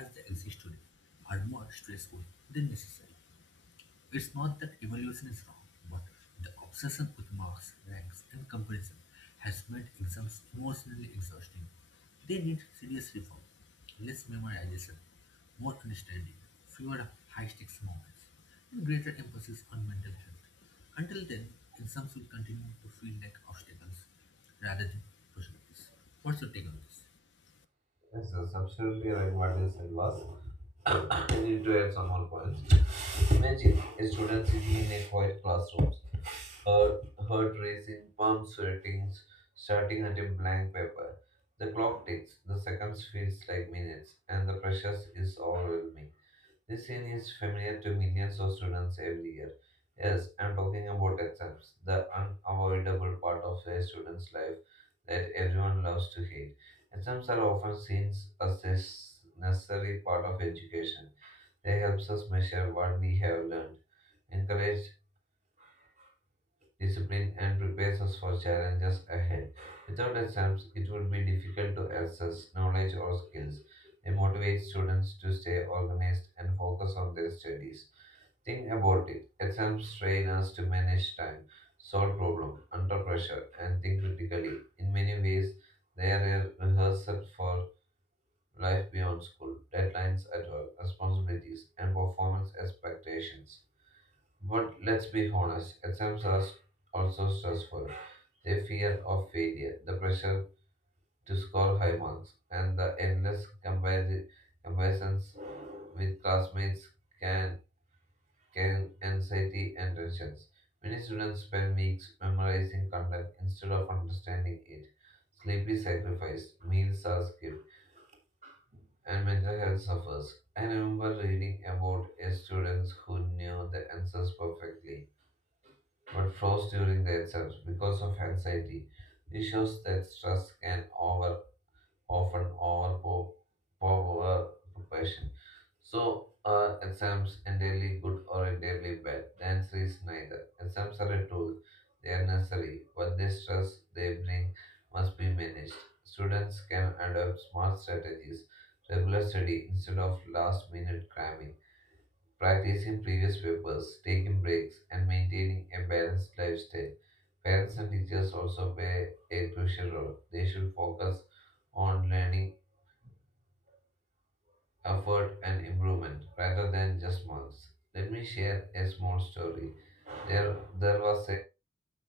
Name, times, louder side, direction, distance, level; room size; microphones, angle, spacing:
voice 1, 0.0-27.1 27.5-27.6, left 2 dB, 85° left, 1.2 m, -42 dB
voice 2, 28.1-30.5 30.8-41.1 41.6-46.4 46.7-49.5 50.0-63.8 64.3-64.9 65.6-65.7 66.0-66.1 66.8-87.7 88.6-93.6 94.4-96.6 96.9-100.5 101.3-106.9 107.2-107.6 108.5-110.4 110.8-118.1 118.4-118.6 119.0-125.0 125.6-125.7 126.1-131.4 132.1-133.3 133.8-151.5 152.4-156.9 157.4-161.4 161.7-162.5 164.8-167.7 167.9-171.4, equal, 40° right, 3.1 m, -32 dB
16.5 x 6.0 x 2.5 m
head